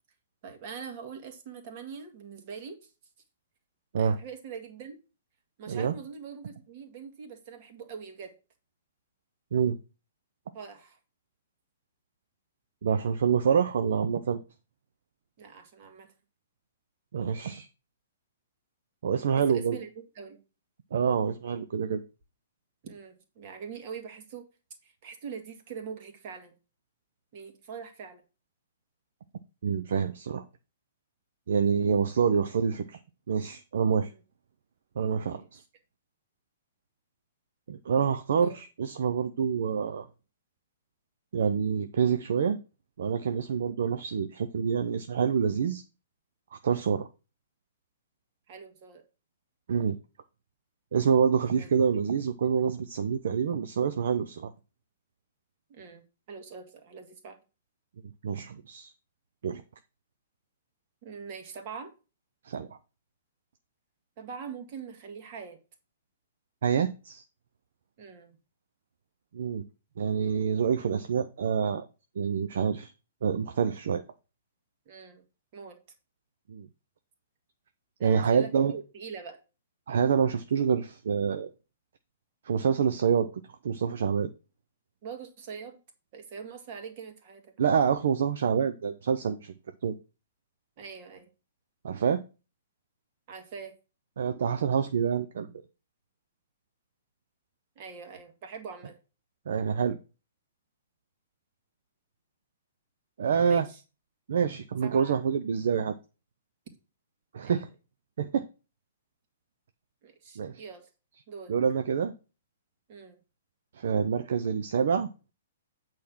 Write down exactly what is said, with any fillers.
طيب انا لو هقول اسم تمانية بالنسبه لي، انا اه. بحب الاسم ده جدا. مش عارفه، ما ايوه. اظنش برضه ممكن تسميه لبنتي، بس انا بحبه قوي بجد. مم. فرح. ده عشان فيلم فرح ولا عامة؟ لا عشان عامه. ماشي. هو اسم بحس حلو الاسم برضه. لذيذ قوي. اه، هو اسم حلو كده كده. امم بيعجبني قوي، بحسه بحسه لذيذ كده، مبهج فعلا. يعني فرح فعلا. مم، فاهم الصراحة. يعني هي واصلة لي واصلة لي الفكرة. ماشي، أنا موافق. مم. أنا موافق على الاسم. ماشي. أنا دور. هختار اسم برضه آه، يعني بيزك شوية، ولكن اسم برضه نفس الفكرة دي، يعني اسم حلو لذيذ. هختار سارة. حلو صار. مم. اسم برضه خفيف كده ولذيذ، وكل الناس بتسميه تقريبا، بس هو اسم حلو الصراحة. امم حلو صار بصراحه، لذيذ فعلا. مم، ماشي خلاص. دورك. ماشي سبعة. سبعة. سبعة ممكن نخليه حياة. حياة. امم مم. يعني ذوقك في الأسماء آه يعني مش عارف، آه مختلف شوية. امم موت. مم. يعني حياة اسألك ده، تقيلة بقى. حياة أنا ما شفتوش غير في في مسلسل الصياد، كنت أخت مصطفى شعبان. برضه الصياد. الصياد مأثر عليك جامد في حياتك عامة. لا، أخت مصطفى شعبان ده المسلسل مش الكرتون. أيوه أيوه. عارفاه؟ عارفاه. آه، بتاع حسن حسني ده كان. أيوه أيوه بحبه عامة. يعني حلو. آه. ماشي. ماشي، كان متجوزها سبعة. محمود البزاوي حتى. أيوه. ماشي ماشي. يلا. دول دورك. أنا كده امم في المركز السابع.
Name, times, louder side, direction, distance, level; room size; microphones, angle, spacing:
voice 1, 0.4-2.9 4.0-5.0 5.6-8.3 10.5-11.0 15.4-16.1 19.3-19.9 20.2-20.4 22.8-24.5 24.8-26.5 27.3-28.2 34.0-34.2 35.3-35.4 38.4-38.6 46.7-46.9 48.5-49.0 51.6-51.7 55.7-57.4 61.0-61.9 64.2-65.6 68.0-68.4 74.9-75.2 75.5-75.8 78.0-79.4 85.0-85.8 86.1-87.5 90.8-91.3 93.3-93.7 97.8-99.0 103.3-103.8 104.8-105.2 107.4-107.6 110.0-110.9 111.3-111.5 112.9-113.2, right 6 dB, 40° right, 1.8 m, -43 dB
voice 2, 12.8-14.4 17.1-17.7 19.0-19.8 20.9-22.0 29.6-30.4 31.5-33.0 33.3-34.1 35.0-35.6 37.7-40.1 41.3-42.6 43.0-45.8 46.6-47.1 49.7-50.0 50.9-54.5 58.2-58.9 59.4-59.6 62.4-62.7 66.6-67.2 69.3-69.6 70.0-71.8 72.2-72.9 73.2-74.0 76.5-76.7 78.0-78.8 79.9-81.5 82.5-83.3 83.6-84.3 87.6-89.5 89.8-90.0 91.8-92.2 94.2-95.5 99.5-100.0 103.2-103.7 104.3-105.9 107.3-107.7 108.2-108.4 110.4-110.6 111.5-112.1 113.7-115.1, right 7 dB, 55° right, 0.6 m, -27 dB
8.4 x 4.3 x 6.1 m
figure-of-eight pair, 115°, 0 cm